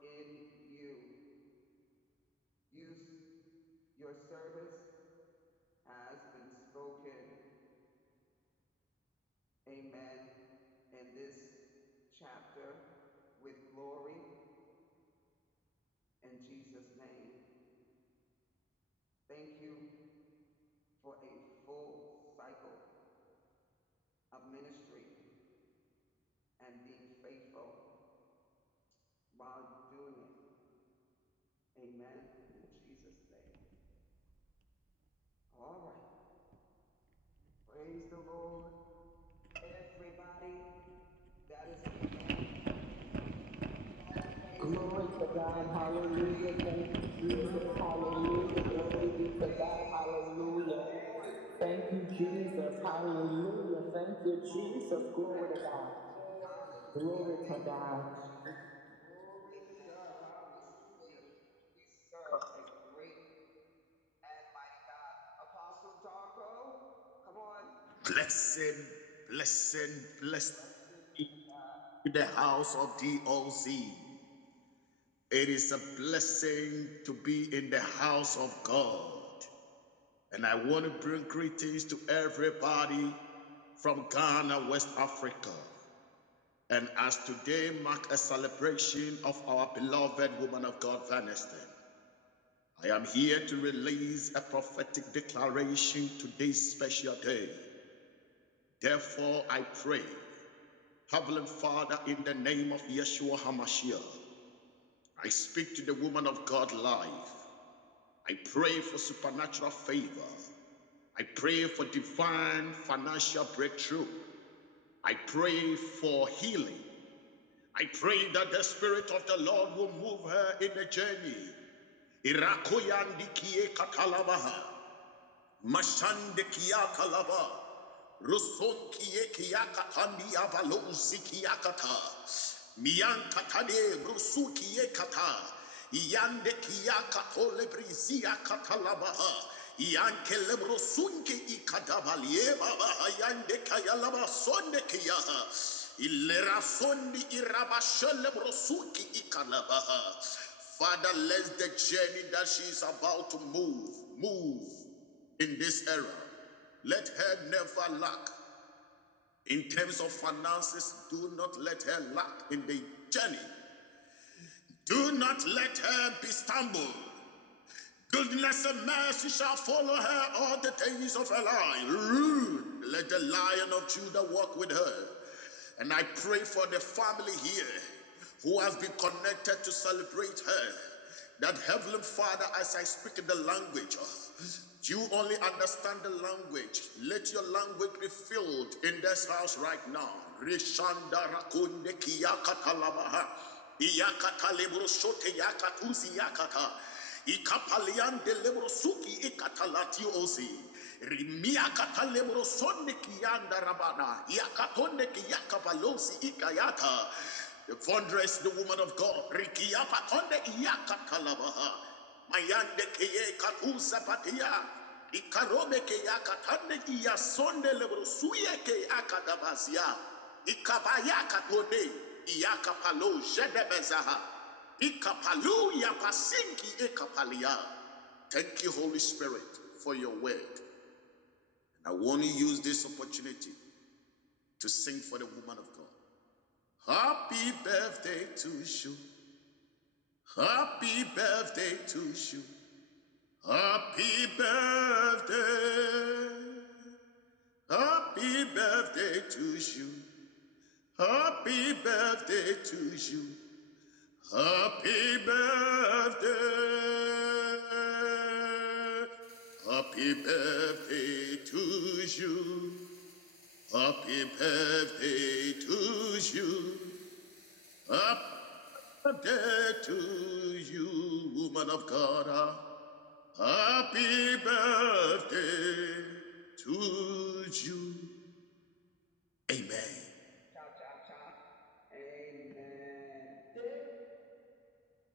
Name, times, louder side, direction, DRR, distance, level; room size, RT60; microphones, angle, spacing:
voice 1, 0.0-1.1 2.7-3.2 4.0-4.8 5.8-7.4 9.7-10.3 10.9-11.5 12.1-12.8 13.4-14.3 16.2-17.4 19.3-19.9 21.0-22.0 22.4-22.8 24.3-25.2 26.6-27.8 29.3-30.3 31.7-33.6 35.5-36.0 37.7-38.8 39.6-40.7 41.5-42.5 44.0-46.6 47.4-51.3 52.2-52.5 52.8-53.5 54.5-54.8 55.3-55.5 56.4-57.6 57.9-58.3 59.5-60.0 60.5-60.6 61.0-61.2 61.7-63.2 64.2-66.8 67.2-67.7 70.5-71.9 280.5-281.3 281.9-283.5, left 1 dB, 10° left, -1 dB, 1.3 m, -53 dB
sound 1, 32.7-32.8 33.5-34.0 34.4-34.5 36.5-36.6 37.4-50.0, right 3 dB, 50° right, 0.5 m, -44 dB
voice 2, 44.6-46.9 47.2-50.8 51.2-55.9 56.9-58.5, right 1 dB, 25° right, 2 dB, 0.8 m, -37 dB
voice 3, 47.2-49.1 50.8-52.0 52.3-52.6 53.1-53.6 55.3-55.4 56.1-56.6 59.0-61.2 283.5-283.8, left 2 dB, 35° left, -5 dB, 3.0 m, -47 dB
voice 4, 68.0-68.9 69.3-70.5 71.2-71.3 72.1-74.0 75.3-79.3 80.3-83.2 83.8-85.7 86.7-91.7 92.8-97.6 98.8-100.2 101.1-104.2 105.2-107.2 108.2-110.5 111.2-114.2 115.0-116.8 117.7-121.5 122.2-124.7 125.6-127.6 128.2-154.8 155.4-156.3 156.8-158.3 159.5-163.5 164.3-164.6 164.9-167.1 167.7-211.8 212.3-214.7 215.1-220.0 220.5-222.0 222.3-224.2 224.8-227.7 228.3-229.4 229.8-230.5 231.8-233.5 234.6-235.9 236.8-239.0 240.3-242.5 243.4-247.0 247.7-250.0 251.0-253.4 254.2-259.1 259.6-262.8 263.7-267.0 267.9-268.2 269.0-272.6 273.3-276.2 276.6-278.1 279.5-280.1, left 7 dB, 80° left, 11 dB, 0.4 m, -33 dB
sound 2, 259.2-270.3, left 2 dB, 50° left, 3.4 m, -59 dB
15.5 x 14.5 x 4.4 m, 2.6 s
head